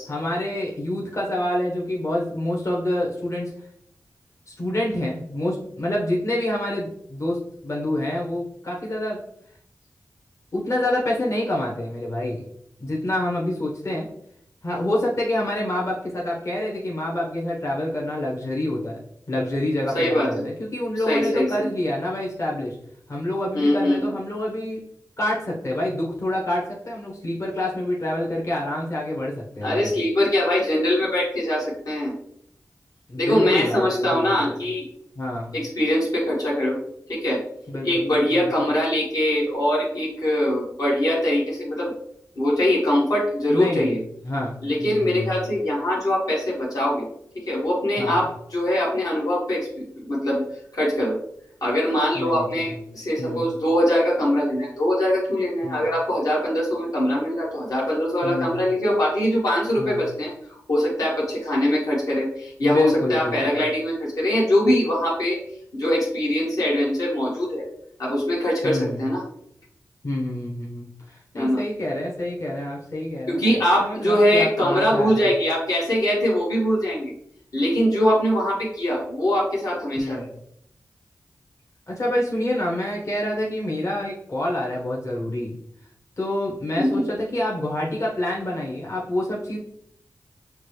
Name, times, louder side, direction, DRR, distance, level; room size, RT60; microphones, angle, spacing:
voice 1, 0.1-3.5 4.5-9.2 10.5-12.4 12.8-14.1 14.6-19.0 19.3-22.8 23.1-24.8 25.2-29.9 33.1-34.6 35.1-35.5 37.7-38.5 43.5-43.9 44.2-44.5 44.8-45.4 48.0-48.2 52.1-52.8 53.2-53.5 55.6-55.8 58.2-58.6 59.8-60.0 62.6-63.5 68.6-69.0 70.0-75.3 80.0-80.3 81.9-85.5 86.2-89.6, left 1 dB, 50° left, -3 dB, 1.1 m, -27 dB
voice 2, 19.9-20.4 21.0-21.7 23.5-24.2 29.6-32.1 33.2-34.8 35.5-36.8 37.1-37.4 37.8-41.9 42.3-44.0 44.6-47.1 47.5-49.7 49.9-50.4 50.7-51.1 51.6-65.4 65.7-67.6 68.0-69.2 71.4-71.6 73.3-77.1 77.5-80.3 86.7-87.0, left 1 dB, 70° left, -5 dB, 1.6 m, -22 dB
6.4 x 2.3 x 3.2 m, 0.71 s
cardioid pair, 45°, 6 cm